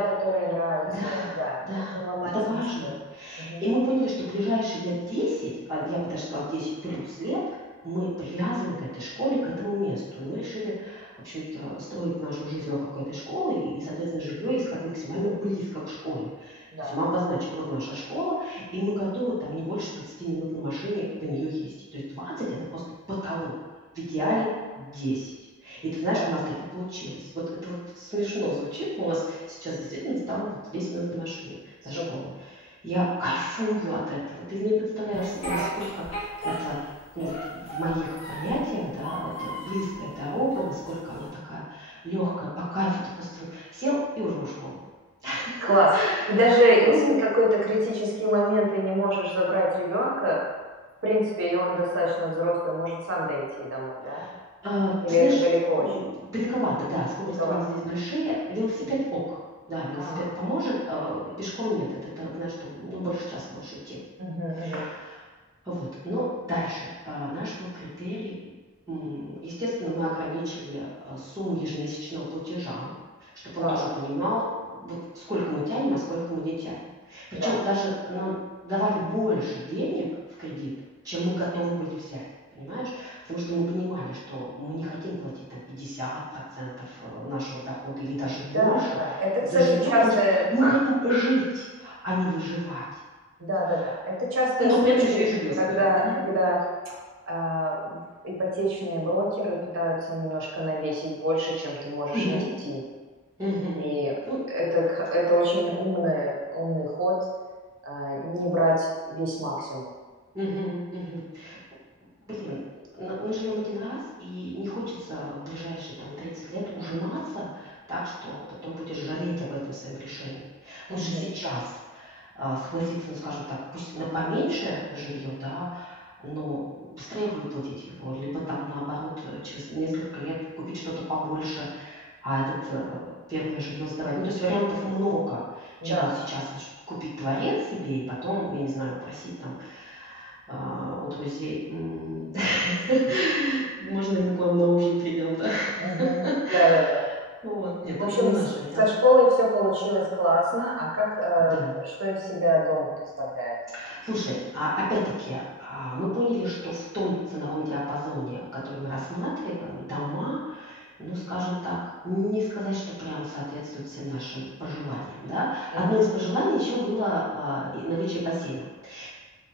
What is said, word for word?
Которая нравится, да, это важно. И мы поняли, что ближайшие лет десять, а я бы даже сказала десять плюс лет, мы привязаны к этой школе, к этому месту. И мы решили, в общем-то, строить нашу жизнь вокруг этой школы и, соответственно, жилье искать максимально близко к школе. Да. То есть мы обозначили, вот наша школа, и мы готовы там не больше тридцати минут на машине до нее ездить. То есть двадцать это просто потолок, в идеале десять. И ты знаешь, у нас это получилось. Вот это вот смешно звучит, у нас сейчас действительно стало десять минут на машине за школу. Я кайфую от этого. Ты не представляешь себе, насколько это, ну, в моих понятиях, да, это близкая дорога, насколько она такая легкая, по кайфу, ты просто сел и уже в школу. Класс. И даже если какой-то критический момент ты не можешь забрать ребенка, в принципе, и он достаточно взрослый, может сам дойти домой, да? А, Или это далеко очень? Далековато, да, скорости у нас здесь большие. Велосипед ок, да, велосипед поможет, а пешком нет, это, это знаешь, что ну, больше часа можешь идти. Uh-huh. Вот, но дальше, а, наш был критерий, естественно, мы ограничили сумму ежемесячного платежа, чтобы он тоже понимал, вот сколько мы тянем, а сколько мы не тянем. Причем да. даже нам давали больше денег в кредит, чем мы готовы были взять, понимаешь? Потому что мы понимали, что мы не хотим платить там пятьдесят процентов нашего дохода или даже да, больше. Да. Это, кстати, часто... Мы хотим жить, а не выживать. Да, да, да. Это часто ну, случай, когда, когда э, ипотечные брокеры пытаются немножко навесить больше, чем ты можешь нести. Mm-hmm. И это, это очень умный, умный ход, э, не брать весь максимум. Mm-hmm. Mm-hmm. Блин. Мы живем один раз, и не хочется в ближайшие там, тридцать лет ужиматься так, что потом будешь жалеть об этом своем решении. Лучше mm-hmm. сейчас а, согласиться, ну, скажем так, пусть на поменьше жилье, да, но быстрее выплатить его, либо там наоборот через несколько лет купить что-то побольше, а этот первое жилье сдавать. Ну, то есть вариантов много, чем yeah. сейчас купить дворец себе и потом, я не знаю, просить там Uh, у друзей. Можно никому научить принял, да? В общем, со школой все получилось классно, а как, что из себя дом представляет? Слушай, опять-таки, мы поняли, что в том ценовом диапазоне, который мы рассматриваем, дома, ну, скажем так, не сказать, что прям соответствует всем нашим пожеланиям, да? Одно из пожеланий еще было наличие бассейна.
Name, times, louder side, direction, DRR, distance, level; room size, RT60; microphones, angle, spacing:
voice 1, 0.0-1.6 1.9-2.3 2.8-2.9 3.5-3.6 16.7-16.9 24.2-24.4 26.1-26.3 31.8-32.1 45.6-45.9 46.3-47.0 47.3-50.4 51.0-54.2 55.0-55.9 57.4-57.6 59.9-60.3 61.3-61.4 64.2-64.9 73.6-73.8 77.3-77.5 88.5-90.4 93.4-95.2 95.6-96.6 97.3-98.0 98.2-102.4 102.6-102.8 103.8-104.2 104.5-107.2 107.8-109.9 120.9-121.3 135.8-136.1 145.8-146.2 146.5-147.0 148.0-148.3 148.8-152.9 153.2-153.6 165.7-166.0, equal, 70° right, -4 dB, 0.6 m, -24 dB
voice 2, 0.8-2.0 2.3-7.4 7.8-22.8 23.1-23.5 23.9-24.5 24.8-25.3 25.6-26.4 26.7-36.3 36.6-36.8 37.1-44.8 45.2-47.2 54.1-54.3 54.6-55.4 55.8-59.4 59.7-64.0 64.5-65.2 65.6-68.3 68.9-72.9 73.2-76.8 77.1-78.4 78.6-80.1 80.4-80.7 81.0-82.2 82.5-90.1 90.5-92.8 94.6-96.2 102.1-102.5 103.4-103.9 104.3-104.4 110.3-111.6 112.3-112.6 112.9-130.3 130.7-146.9 147.4-148.8 151.4-151.7 153.7-161.7 162.0-169.1, equal, 15° right, -10 dB, 0.9 m, -30 dB
Speech, 35.2-36.9 37.2-38.6 39.0-40.0 40.5-41.3, right 1 dB, 30° left, 0.7 m, -34 dB
2.6 x 2.1 x 2.8 m, 1.3 s
head